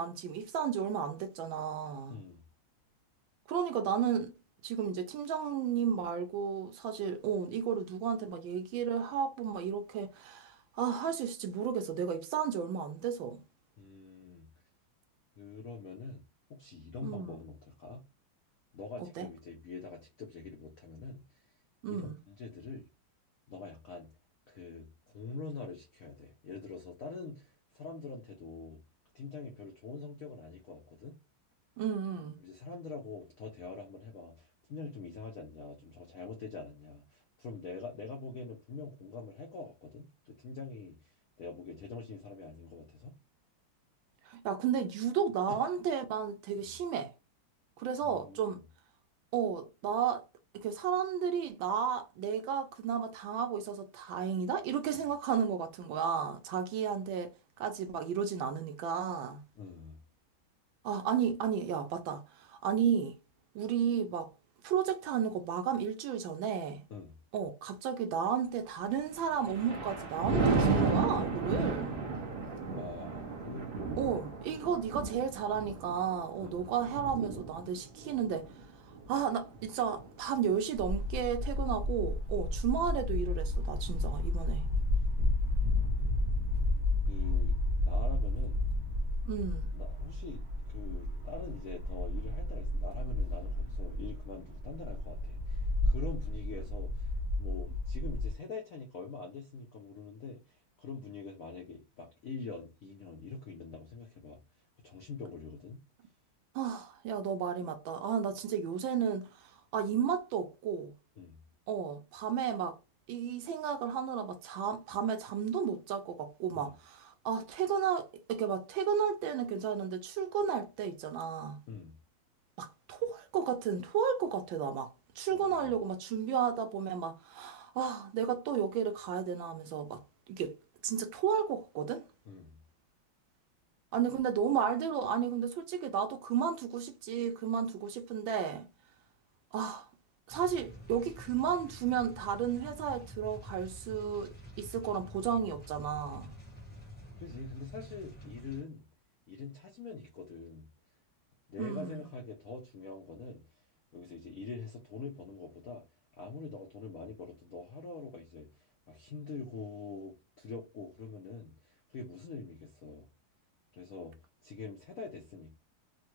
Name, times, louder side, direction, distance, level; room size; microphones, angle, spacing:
voice 1, 0.0-2.2 3.5-4.3 4.6-13.4 17.0-17.4 19.0-19.3 21.8-22.2 31.8-32.4 44.3-47.1 47.8-48.6 49.3-50.2 50.5-57.3 57.6-59.4 60.8-63.2 63.5-64.3 64.6-66.8 67.3-71.9 74.0-78.5 79.1-84.7 89.3-89.7 106.5-110.9 111.7-112.8 113.1-121.6 122.6-124.9 125.2-130.0 130.3-130.6 130.8-132.0 133.9-138.7 139.5-139.9 140.3-146.3 151.6-152.0, right 7 dB, 80° right, 1.3 m, -33 dB
voice 2, 2.1-2.4 13.8-14.5 15.4-16.2 16.5-18.0 18.7-21.4 21.9-22.9 23.5-24.1 24.5-28.8 29.1-31.2 32.4-43.2 45.5-45.6 46.6-46.8 48.0-48.6 55.0-55.1 59.6-60.0 66.9-67.2 72.7-73.7 76.4-76.6 82.3-82.5 84.9-85.0 87.1-88.6 89.7-104.4 104.8-105.8 111.2-111.4 116.5-116.8 121.7-121.9 125.3-125.7 132.3-132.6 146.7-146.8 147.2-148.9 149.3-150.7 151.5-153.6 153.9-155.8 156.1-163.1 163.7-164.2 164.4-165.6, left 4 dB, 80° left, 0.7 m, -45 dB
Thunder, 69.1-80.6 81.1-81.4, right 4 dB, 60° right, 0.6 m, -34 dB
sound 1, 80.7-98.3, left 1 dB, 20° right, 0.9 m, -32 dB
sound 2, 140.3-148.6, equal, 10° left, 0.4 m, -49 dB
3.7 x 2.1 x 3.0 m
omnidirectional pair, 2.2 m